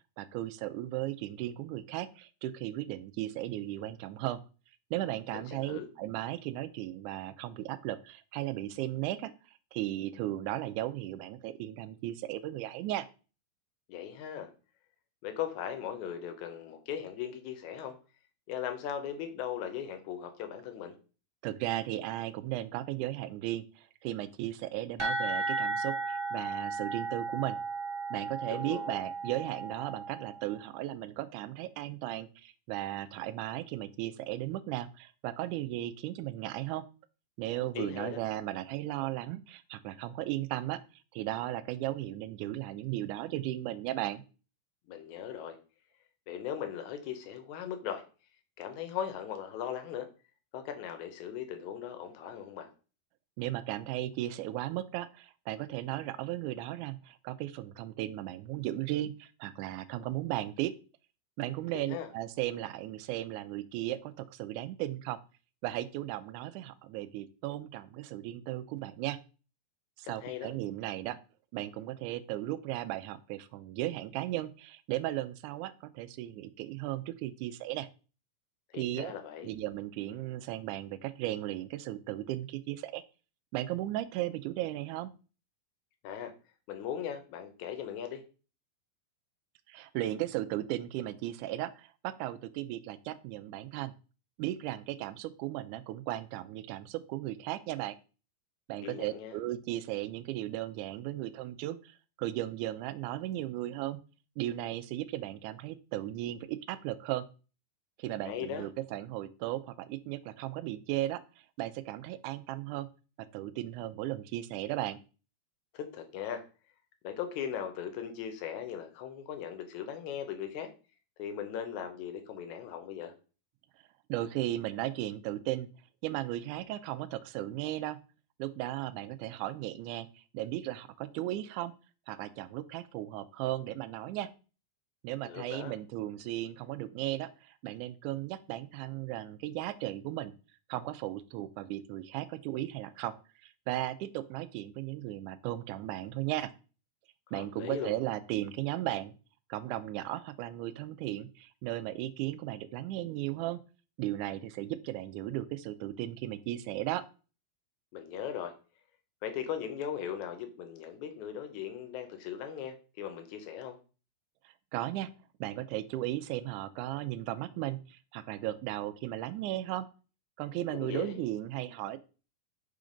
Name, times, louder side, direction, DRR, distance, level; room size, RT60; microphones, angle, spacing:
voice 1, 0.2-4.4 4.9-9.3 9.7-13.1 21.4-27.6 28.1-36.8 37.4-40.8 41.1-44.2 53.4-60.7 61.4-65.2 65.6-69.2 70.0-71.2 71.5-77.9 78.7-79.1 79.4-83.0 83.5-85.1 89.7-93.9 94.4-98.0 98.7-104.0 104.4-107.3 108.0-111.2 111.6-112.9 113.3-115.0 124.1-125.7 126.0-128.0 128.4-131.7 132.1-134.3 135.0-140.3 140.7-143.1 143.4-146.5 147.3-149.1 149.5-153.6 154.0-157.0 164.4-165.1 165.4-169.9 170.4-172.0, right 15 dB, 90° right, 11 dB, 1.7 m, -36 dB
voice 2, 5.3-5.9 13.9-14.5 15.2-18.0 18.5-21.0 28.5-29.0 37.8-38.2 44.9-45.6 46.3-48.0 48.6-50.1 50.5-52.7 61.7-62.1 70.2-70.5 78.7-79.5 86.0-86.3 86.7-88.2 98.8-99.4 108.3-108.7 115.7-116.4 117.0-120.7 121.2-123.1 135.2-135.7 147.3-147.9 157.9-158.5 159.2-163.8 170.7-171.2, left 9 dB, 70° left, 7 dB, 2.0 m, -38 dB
sound 1, 25.0-30.6, right 3 dB, 20° right, 2.2 m, -35 dB
5.8 x 3.9 x 5.1 m, 0.35 s
omnidirectional pair, 4.1 m